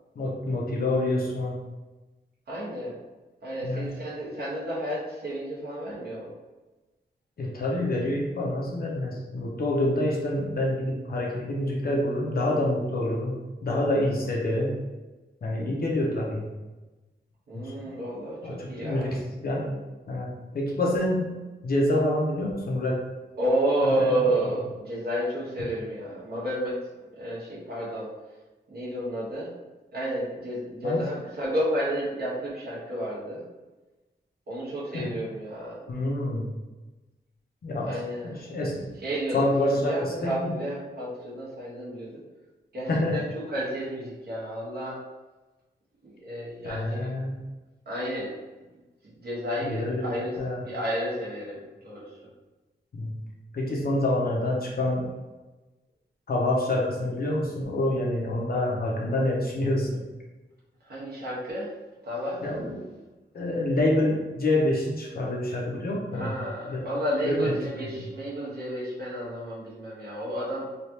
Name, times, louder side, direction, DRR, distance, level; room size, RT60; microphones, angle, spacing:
voice 1, 0.2-1.6 3.6-3.9 7.4-13.4 13.6-14.7 15.4-16.5 17.5-17.7 18.4-19.2 19.4-19.8 20.1-21.3 21.6-23.0 23.8-23.9 30.8-31.0 34.9-35.2 35.9-36.5 37.6-37.9 38.2-38.9 39.3-40.5 42.9-43.2 46.6-47.4 49.7-50.6 52.9-53.1 53.5-55.1 56.3-60.0 62.4-62.9 63.3-66.3 66.7-66.8 67.2-67.5, left 1 dB, 55° left, -3 dB, 0.7 m, -27 dB
voice 2, 2.5-3.0 3.4-6.3 17.5-19.2 23.4-28.2 28.7-29.5 29.9-33.4 34.5-35.8 37.8-38.4 39.0-42.2 42.7-45.0 46.0-47.1 47.9-48.4 49.2-52.1 60.8-61.7 62.0-62.4 66.1-70.7, right 1 dB, 60° right, -7 dB, 1.1 m, -31 dB
3.2 x 2.4 x 2.8 m, 1.2 s
wide cardioid pair, 180°, 18 cm